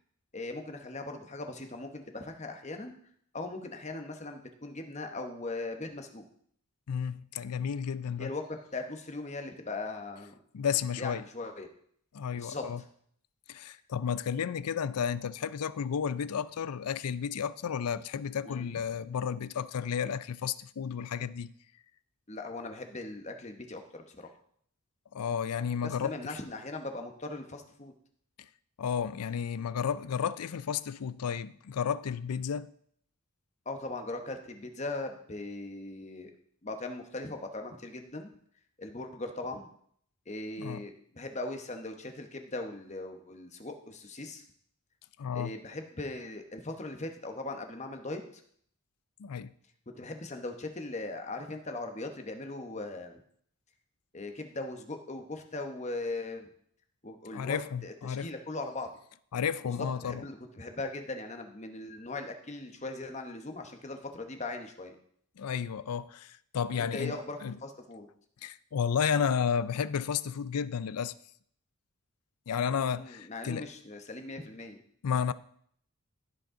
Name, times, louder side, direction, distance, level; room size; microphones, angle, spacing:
voice 1, 0.3-2.9 3.3-6.3 8.2-10.4 11.0-11.7 12.4-12.6 18.4-18.7 22.3-24.3 25.8-27.9 33.7-36.3 36.6-38.3 38.8-39.7 40.3-44.4 45.3-48.2 49.9-53.2 54.1-56.5 57.0-58.9 59.6-65.0 66.8-68.1 72.7-74.8, left 2 dB, 30° left, 1.0 m, -39 dB
voice 2, 6.9-8.3 10.5-11.2 12.1-12.8 13.5-21.5 25.1-26.3 28.8-32.7 40.6-40.8 45.2-45.5 49.2-49.5 57.3-58.3 59.3-60.2 65.4-67.2 67.4-67.5 68.4-71.1 72.5-73.7 75.0-75.3, left 7 dB, 90° left, 0.4 m, -32 dB
16.0 x 5.3 x 3.8 m
head